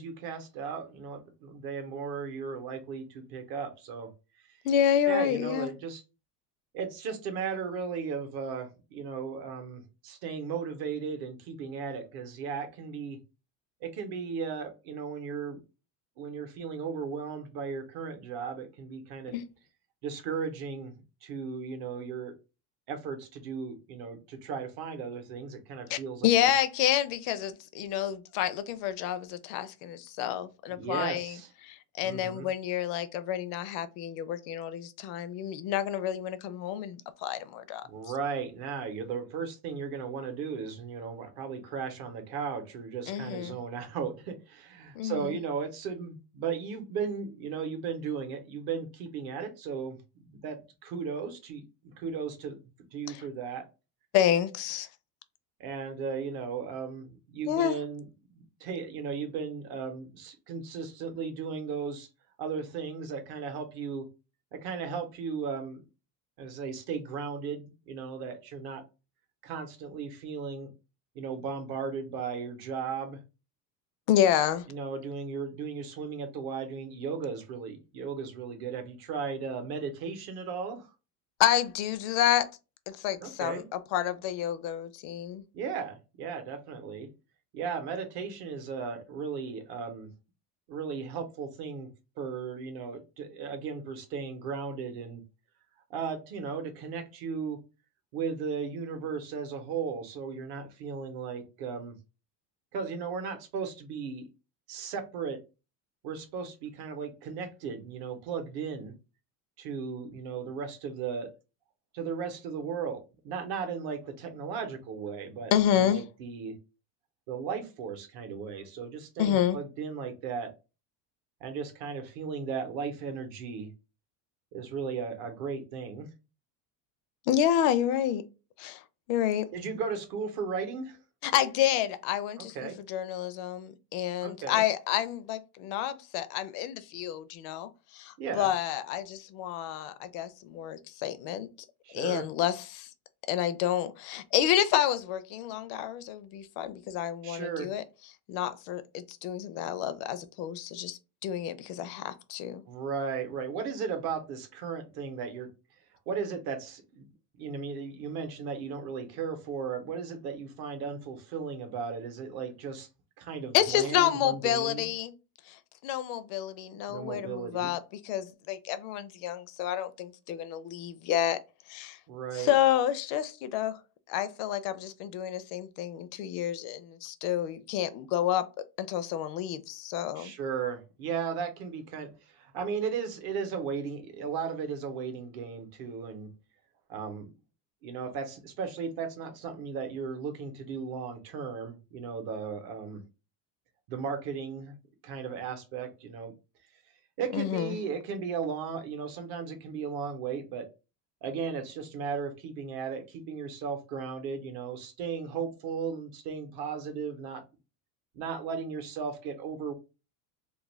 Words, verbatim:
you cast doubt, you know, th the more you're likely to pick up, so, Yeah, you're yeah, you right, know, yeah. it just it's just a matter really of, uh, you know, um, staying motivated and keeping at it 'cause, yeah, it can be it can be, uh, you know, when you're when you're feeling overwhelmed by your current job, it can be kinda Mhm. discouraging to, you know, your efforts to do you know, to try to find other things, it kind of feels like you're Yeah, it can because it's you know, fight looking for a job is a task in itself and applying, Yes. and then Mhm. when you're, like, already not happy and you're working all these time, you m not gonna really wanna come home and apply to more jobs. Right, now, you're the first thing you're gonna wanna do is, you know, wa probably crash on the couch or just kinda Mhm. zone out. So, you Mhm. know, it's, um but you've been you know, you've been doing it, you've been keeping at it, so that kudos to y kudos to to you for that. Thanks. And, uh, you know, um, you've Yeah. been ta you know, you've been, um, s consistently doing those other things that kinda help you that kinda help you, um, as they stay grounded, you know, that you're not constantly feeling, you know, bombarded by your job. Yeah. You know, doing your doing your swimming at the Y, doing yoga is really yoga is really good. Have you tried, uh, meditation at all? I do do that. It's, like, some Okay. a part of the yoga routine. Yeah, yeah, definitely. Yeah, meditation is a really, um, really helpful thing for, you know, t again, for staying grounded and, uh, to, you know, to connect you with the universe as a whole, so you're not feeling like, um 'cause, you know, we're not supposed to be separate, we're supposed to be kind of, like, connected, you know, plugged in to, you know, the rest of the to the rest of the world. Not not in, like, the technological way, but in, Mhm. like, the the life force kinda way, so just staying Mhm. plugged in like that and just kind of feeling that life energy is really a a great thing. Yeah, you're right. You're right. Did you go to school for writing? I did. I went to school Okay. for journalism, and Okay. I I'm, like, not upset I'm in the field, you know, Yeah. but I just want, I guess, more excitement Sure. and less and I don't even if I was working long hours, it would be fun because I wanna do Sure. it, not for it's doing something I love as opposed to just doing it because I have to. Right, right. What is it about this current thing that you're what is it that's you know, I mean, you mentioned that you don't really care for it. What is it that you find unfulfilling about it? Is it, like, just kind of It's just no bland, mundane? mobility. No mobility, No nowhere to move mobility. up because, like, everyone's young, so I don't think they're gonna leave yet. Right. So, it's just, you know, I feel like I've just been doing the same thing in two years, and it's still you can't go up until someone leaves, so Sure. Yeah, that can be kind I mean, it is it is a waiting a lot of it is a waiting game too, and, um, you know, if that's especially if that's not something that you're looking to do long term, you know, the, um, the marketing kind of aspect, you know, it can Mhm. be it can be a long you know, sometimes it can be a long wait, but again, it's just a matter of keeping at it, keeping yourself grounded, you know, staying hopeful and staying positive, not not letting yourself get over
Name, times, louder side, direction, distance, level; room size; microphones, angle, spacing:
voice 1, 0.0-4.1 5.0-6.0 6.7-13.2 13.8-15.6 16.2-19.4 20.0-20.9 21.2-22.3 22.9-26.3 30.7-31.5 32.0-32.5 37.9-52.6 52.9-53.7 55.6-58.1 58.3-62.1 62.4-64.1 64.5-65.8 66.4-68.8 69.4-70.7 71.1-73.2 74.7-80.9 83.2-83.6 85.5-87.1 87.5-90.1 90.7-91.9 92.2-95.2 95.9-97.6 98.1-101.9 102.7-104.3 104.7-105.4 106.0-108.9 109.6-111.3 111.9-116.6 117.3-120.5 121.4-123.7 124.5-126.1 129.5-131.0 132.5-132.8 134.2-134.6 138.2-138.5 141.8-142.3 147.2-147.7 152.7-155.5 156.1-157.1 157.4-162.9 163.2-164.8 166.9-167.7 172.1-172.5 180.2-186.3 186.9-187.3 187.8-193.0 193.9-194.7 195.0-196.3 197.2-200.7 201.2-207.4 208.1-209.7, right 6 dB, 50° right, 0.8 m, -36 dB
voice 2, 4.6-5.7 19.3-19.4 25.9-31.3 31.6-37.8 43.1-43.6 45.0-45.4 53.1-53.2 54.1-54.9 57.4-57.8 74.1-74.7 81.4-82.5 82.9-85.4 115.5-116.0 119.2-119.6 127.3-128.3 128.6-128.8 129.1-129.5 131.2-141.5 141.9-142.9 143.3-147.8 148.3-152.6 163.5-165.1 165.5-165.6 165.8-171.4 171.7-172.0 172.3-173.8 174.1-178.5 178.8-180.3 197.3-197.8, left 11 dB, 60° left, 0.5 m, -29 dB
2.4 x 2.2 x 3.0 m
cardioid pair, 135°, 47 cm